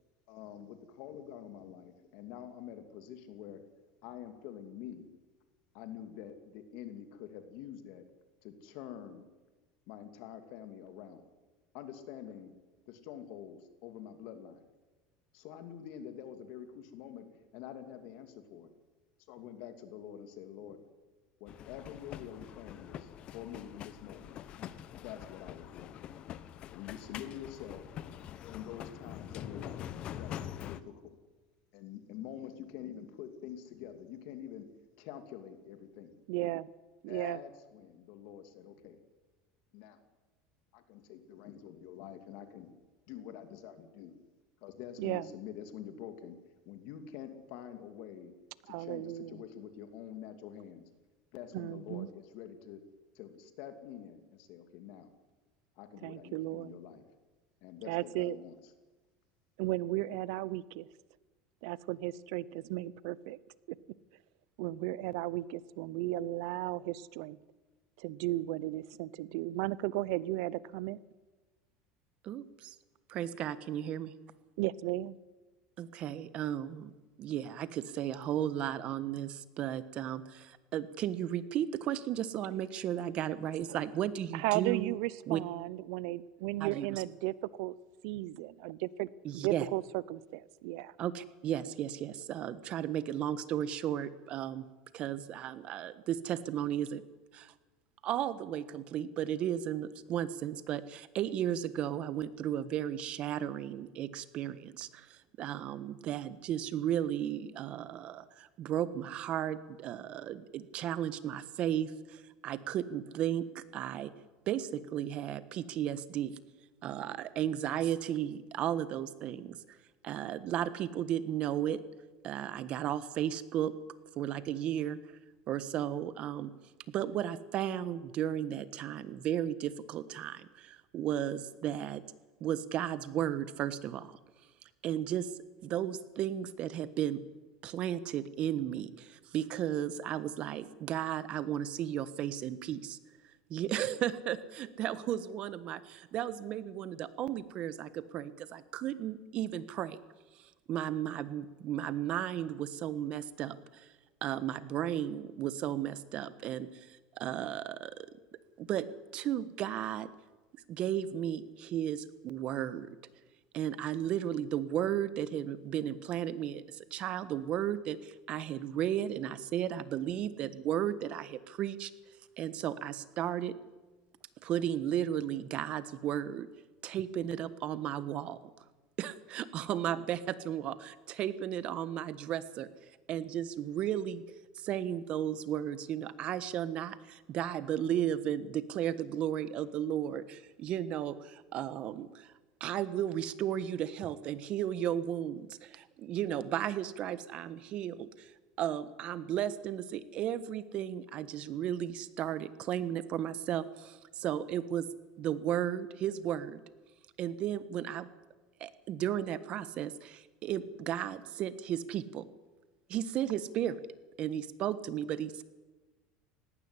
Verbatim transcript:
um, with the call of God on my life, and now I'm at a position where I am feeling me, I knew that the enemy could have used that to turn my entire family around, understanding the strongholds over my bloodline. So I knew then that that was a very crucial moment, and I didn't have the answer for it. So I went back to the Lord and said, Lord, whatever your will and plan is for me in this moment, that's what I will do. When you submit yourself in those times in your life, that's difficult. And in moments you can't even put things together. You can't even calculate everything. Yeah. That's yeah. when the Lord said, okay, now I can take the reins over your life and I can do what I desire to do. Because that's when yeah. you submit, that's when you're broken. When you can't find a way to Hallelujah. change the situation with your own natural hands, that's when mm-hmm. the Lord is ready to, to step in and say, okay, now I can Thank do you, Lord. in your life. And that's, that's what God it. wants. And when we're at our weakest, that's when his strength is made perfect. When we're at our weakest, when we allow his strength to do what it is sent to do. Monica, go ahead. You had a comment? Oops. Praise God. Can you hear me? Yes, ma'am. Okay. Um, yeah, I could say a whole lot on this, but um, uh, can you repeat the question just so I make sure that I got it right? It's like, what do you How do? How do you respond when, when, a, when you're in respond? a difficult season, a different, yeah. difficult circumstance? Yeah. Okay. Yes, yes, yes. Uh, try to make it long story short um, because um, uh, this testimony isn't all the way complete, but it is in one sense. But eight years ago, I went through a very shattering experience um, that just really uh, broke my heart. Uh, it challenged my faith. I couldn't think. I basically had P T S D, uh, anxiety, all of those things. Uh, a lot of people didn't know it. Uh, I got off Facebook for like a year or so. Um, but what I found during that time, very difficult time, was that was God's word, first of all. And just those things that had been planted in me, because I was like, God, I want to see your face in peace. Yeah, that was one of my, that was maybe one of the only prayers I could pray, because I couldn't even pray. My, my, my mind was so messed up. Uh, my brain was so messed up. And, uh, but too, God gave me his word. And I literally, the word that had been implanted me as a child, the word that I had read, and I said, I believed that word that I had preached. And so I started putting literally God's word, taping it up on my wall, on my bathroom wall, taping it on my dresser, and just really saying those words, you know, I shall not die but live and declare the glory of the Lord. You know, um, I will restore you to health and heal your wounds. You know, by his stripes I'm healed. Um, I'm blessed in the sea. Everything, I just really started claiming it for myself. So it was the word, his word. And then when I, during that process, it, God sent his people. He sent his spirit and he spoke to me, but he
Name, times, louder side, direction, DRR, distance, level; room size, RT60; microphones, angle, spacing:
voice 1, 0.3-3.6 4.0-5.1 5.7-8.1 8.4-9.2 9.9-11.2 11.7-12.5 12.9-14.6 15.3-17.3 17.5-18.7 19.3-20.8 21.4-24.4 25.0-25.9 26.7-27.8 28.4-29.8 30.2-31.2 31.7-34.6 35.0-36.1 37.1-39.0 39.7-40.0 40.7-42.7 43.1-44.1 44.6-46.4 46.7-48.3 48.6-50.8 51.3-52.8 53.1-55.1 55.8-57.0 57.6-58.6, left 10 dB, 70° left, 8 dB, 2.9 m, -46 dB
sound 1, 21.5-30.8, left 10 dB, 45° left, 1.1 m, -45 dB
voice 2, 36.3-36.7 37.0-37.4 45.0-45.3 48.7-49.4 51.5-52.1 56.0-56.8 57.8-58.4 59.6-60.9 61.6-63.4 63.7-63.8 64.6-67.4 68.0-71.0 74.6-75.2 83.7-83.8 84.3-87.7 88.0-90.9, right 17 dB, 75° right, 20 dB, 0.8 m, -35 dB
voice 3, 72.2-72.7 73.1-74.1 75.8-76.9 77.2-84.9 85.3-85.4 86.6-87.0 89.2-89.6 91.0-94.6 94.9-97.0 97.3-97.5 98.0-114.1 114.5-116.3 116.8-119.6 120.0-121.8 122.2-123.7 124.1-125.0 125.5-126.5 126.9-132.0 132.4-134.2 134.8-135.3 135.6-137.2 137.6-143.0 143.5-150.0 150.7-153.9 154.2-158.1 158.6-158.9 159.1-160.1 160.7-162.9 163.5-171.9 172.4-173.5 174.4-176.5 176.8-178.4 179.0-182.7 183.1-184.2 184.5-192.3 192.6-198.3 198.6-204.9 205.2-206.6 207.2-208.1 208.6-212.3 212.9-213.8 214.2-215.4, right 10 dB, 45° right, 14 dB, 1.4 m, -34 dB
18.5 x 16.0 x 9.9 m, 1.2 s
supercardioid pair, 125°, 3 cm